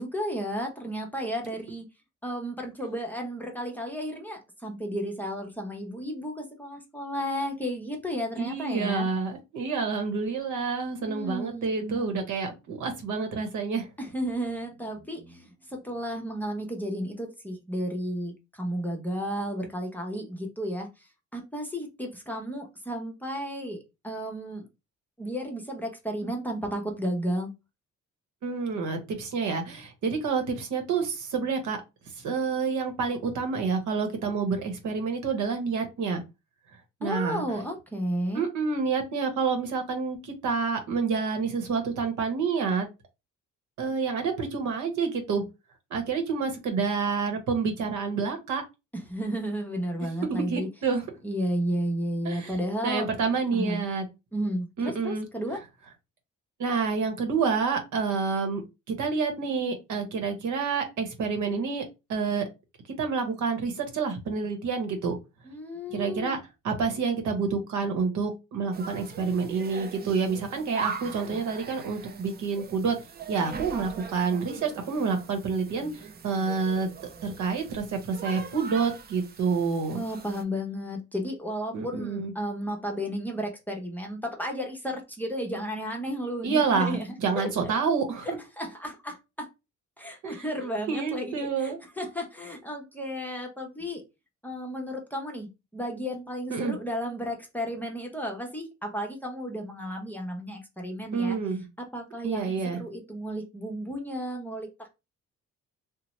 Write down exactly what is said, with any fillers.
Juga ya, ternyata ya dari, mmm, percobaan berkali-kali akhirnya sampai di-reseller sama ibu-ibu ke sekolah-sekolah, kayak gitu ya ternyata Iya ya? iya, alhamdulillah seneng banget deh itu, Mmm. udah kayak puas banget rasanya. Tapi setelah mengalami kejadian itu sih, dari kamu gagal berkali-kali gitu ya, apa sih tips kamu sampai, mmm, biar bisa bereksperimen tanpa takut gagal? Mmm, eee, tipsnya ya, jadi kalau tipsnya tuh sebenarnya Kak, se yang paling utama ya kalau kita mau bereksperimen itu adalah niatnya. Nah Oh, oke. mhm, niatnya kalau misalkan kita menjalani sesuatu tanpa niat, eee, yang ada percuma aja gitu, akhirnya cuma sekedar pembicaraan belaka. Bener banget lagi. Gitu. Iya iya iya iya, Nah yang padahal pertama ah hah, niat, mhm, terus terus mhm. kedua? Nah yang kedua, mmm, kita lihat nih, eee, kira-kira eksperimen ini, eee, kita melakukan research-lah, penelitian gitu. Kira-kira Mmm. apa sih yang kita butuhkan untuk melakukan eksperimen ini gitu ya, misalkan kayak aku contohnya tadi kan untuk bikin pudot, ya aku melakukan research, aku melakukan penelitian, eee, te terkait resep-resep pudot gitu. Oh, paham banget. Jadi walaupun, Mhm. mmm, notabenenya bereksperimen, tetep aja research gitu ya, jangan aneh-aneh lu Iya gitu lah, ya. jangan sok tahu. Bener banget lagi. Gitu. Oke, tapi, eee, menurut kamu nih, bagian paling seru Mhm. dalam bereksperimen itu apa sih? Apalagi kamu udah mengalami yang namanya eksperimen ya. Mmm, Apakah iya yang iya. seru itu ngulik bumbunya, ngulik tak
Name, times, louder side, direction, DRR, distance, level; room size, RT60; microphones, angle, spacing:
voice 1, 0.0-1.9 2.2-9.1 11.0-12.1 14.0-21.1 21.3-24.7 25.2-27.5 37.0-38.4 48.9-50.7 51.2-53.1 53.5-53.8 54.3-55.6 65.4-66.4 79.9-87.7 88.2-89.5 90.0-94.0 94.4-101.4 101.8-104.7, equal, 5° left, 1 dB, 0.7 m, -33 dB
voice 2, 8.4-13.9 26.2-26.3 28.4-31.8 32.2-36.2 37.0-37.4 38.3-42.9 43.8-45.4 45.9-48.6 50.3-51.0 52.2-52.5 52.8-54.0 54.8-55.3 56.6-58.6 58.9-61.8 62.1-62.5 63.0-65.2 65.9-66.4 66.6-73.0 73.3-76.9 77.2-80.0 81.7-82.3 86.4-88.4 90.2-90.4 90.9-91.8 96.5-96.8 101.1-101.6 102.2-102.8, right 5 dB, 75° right, 5 dB, 0.9 m, -28 dB
sound 1, 68.7-80.4, right 5 dB, 35° right, 0.4 m, -41 dB
2.7 x 2.0 x 3.0 m, 0.25 s
cardioid pair, 90°, 30 cm